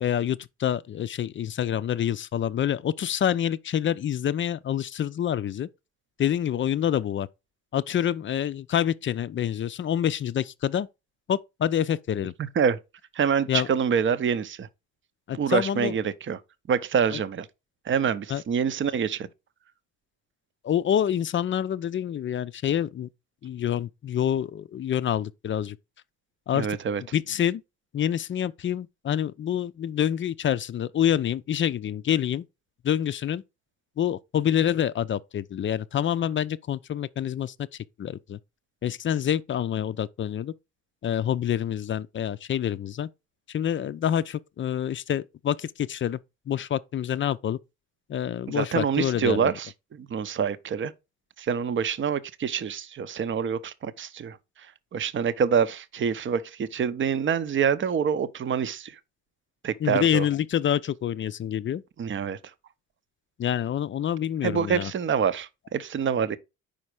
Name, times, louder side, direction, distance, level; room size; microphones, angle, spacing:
voice 1, 0.0-5.7 6.2-7.3 7.7-10.9 11.3-12.3 13.5-13.7 15.3-15.9 18.3-18.4 20.6-23.1 23.4-25.8 26.5-26.7 27.1-27.6 27.9-32.5 32.8-33.4 34.0-37.5 38.0-38.4 38.8-40.5 41.0-43.1 43.5-46.2 46.5-47.6 48.1-49.5 59.8-61.8 63.4-64.9, left 10 dB, 35° left, 0.4 m, -27 dB
voice 2, 12.4-12.8 13.1-14.7 15.3-16.4 16.7-17.5 17.8-19.3 26.5-27.0 48.5-50.9 51.4-59.0 59.6-60.3 62.0-62.4 64.4-66.4, right 7 dB, 35° right, 0.6 m, -26 dB
5.1 x 4.3 x 4.7 m
supercardioid pair, 60°, 34 cm